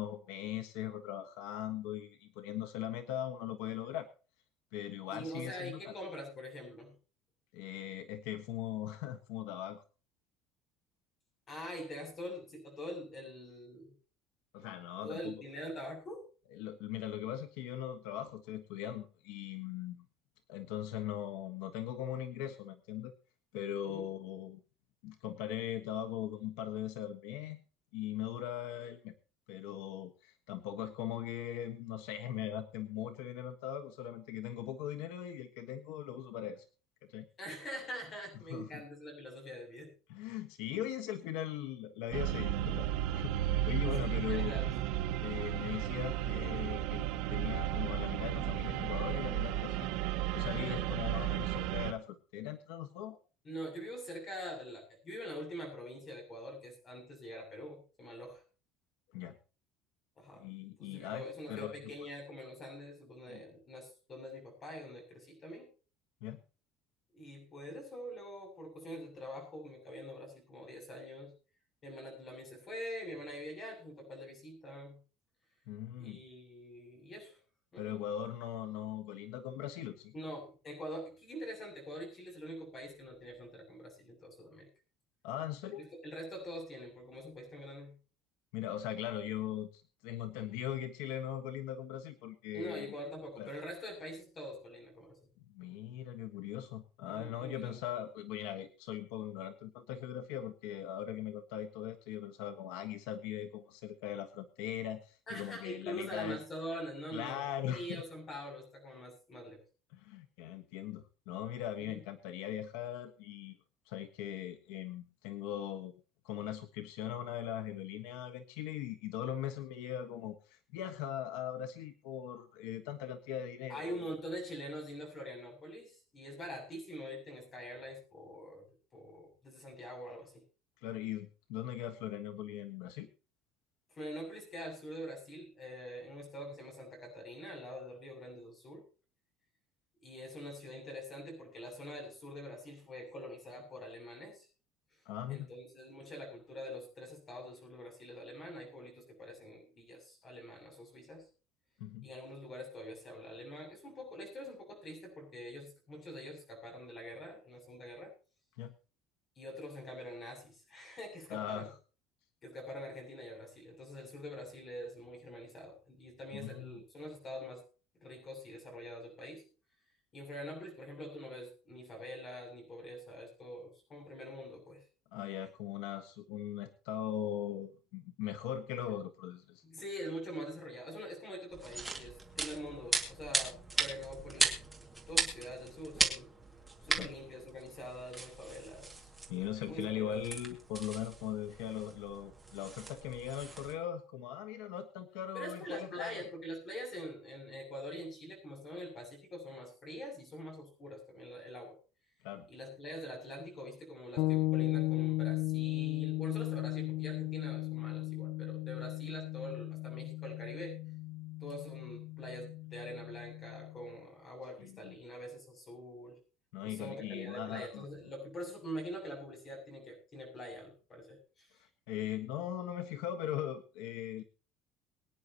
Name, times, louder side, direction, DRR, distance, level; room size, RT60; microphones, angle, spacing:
voice 1, 0.0-4.1 4.7-6.0 7.5-9.8 14.5-15.4 16.5-20.0 20.5-23.1 23.5-24.6 25.0-27.6 27.9-29.1 29.5-36.6 37.1-37.3 38.5-38.7 40.1-42.9 43.1-44.6 45.2-49.9 50.3-53.2 59.1-59.3 60.4-61.9 63.3-63.4 66.2-66.4 75.7-76.2 77.8-80.1 85.2-85.8 88.5-92.9 93.4-93.5 95.5-106.4 107.1-108.0 109.9-113.6 113.9-115.9 116.2-124.0 130.8-133.1 145.0-145.5 151.8-152.1 158.6-158.7 161.3-161.7 166.3-166.8 175.1-179.6 187.0-187.1 189.3-196.2 202.2-202.5 214.7-215.0 216.5-217.8 221.9-224.2, left 11 dB, 85° left, 6 dB, 1.4 m, -40 dB
voice 2, 5.1-6.9 11.5-14.0 15.0-16.2 23.9-24.1 37.4-39.9 44.0-44.7 50.5-50.8 53.4-58.4 60.2-60.4 60.8-65.7 67.1-71.3 71.8-75.0 76.0-77.4 77.7-78.0 80.1-84.7 85.8-88.0 92.5-95.2 97.1-97.8 105.3-109.6 111.8-112.0 123.7-128.6 128.9-130.4 133.9-138.8 140.0-144.5 145.3-151.3 152.0-158.1 159.4-161.7 162.4-167.6 168.0-169.4 170.1-174.8 179.6-184.5 185.1-186.3 186.8-188.9 189.7-190.2 195.3-201.8 202.5-210.8 211.4-216.2 216.6-221.5, equal, 25° left, 2 dB, 7.7 m, -45 dB
sound 1, 42.1-51.9, right 12 dB, 75° right, 1.3 m, -34 dB
sound 2, 181.5-193.7, right 3 dB, 5° right, 2.3 m, -38 dB
sound 3, 204.2-213.8, left 19 dB, 65° left, 0.5 m, -36 dB
23.5 x 9.9 x 3.0 m, 0.36 s
cardioid pair, 175°, 0 cm